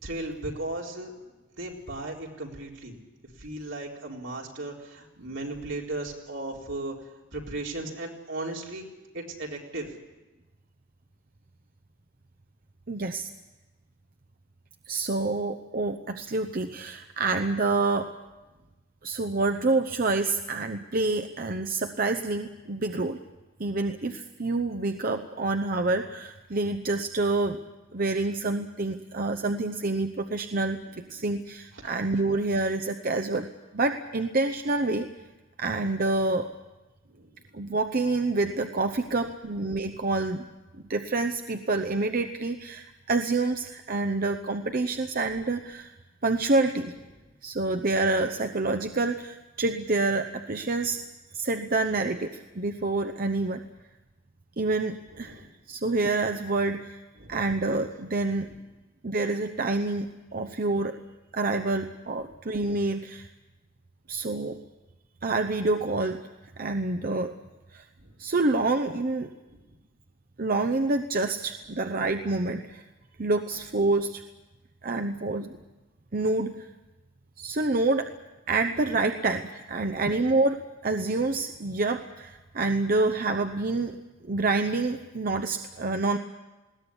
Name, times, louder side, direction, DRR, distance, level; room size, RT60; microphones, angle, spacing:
voice 1, 0.0-1.1 1.6-3.0 3.4-6.9 7.3-8.9 9.1-9.9 31.0-31.1 31.7-31.8 37.1-37.3 45.3-45.4 55.1-55.5 57.2-57.4 58.4-58.6 64.2-64.3 68.0-68.1 69.5-69.8 79.8-80.0, right 2 dB, 75° right, -1 dB, 4.1 m, -36 dB
voice 2, 12.9-13.3 14.9-18.1 19.0-23.2 23.6-27.6 27.9-30.8 31.1-33.5 33.7-35.1 35.6-36.5 37.5-40.4 40.9-45.9 46.2-46.9 47.4-51.0 51.3-53.6 54.6-55.4 55.7-57.0 57.3-58.5 59.0-61.0 61.3-63.3 64.1-64.6 65.2-66.2 66.6-67.4 67.7-67.8 68.2-69.3 70.4-72.8 73.2-74.2 74.8-75.5 76.1-76.7 77.4-78.1 78.5-84.0 84.2-86.2, right 3 dB, 45° right, 7 dB, 0.8 m, -27 dB
20.5 x 17.5 x 9.9 m, 1.1 s
head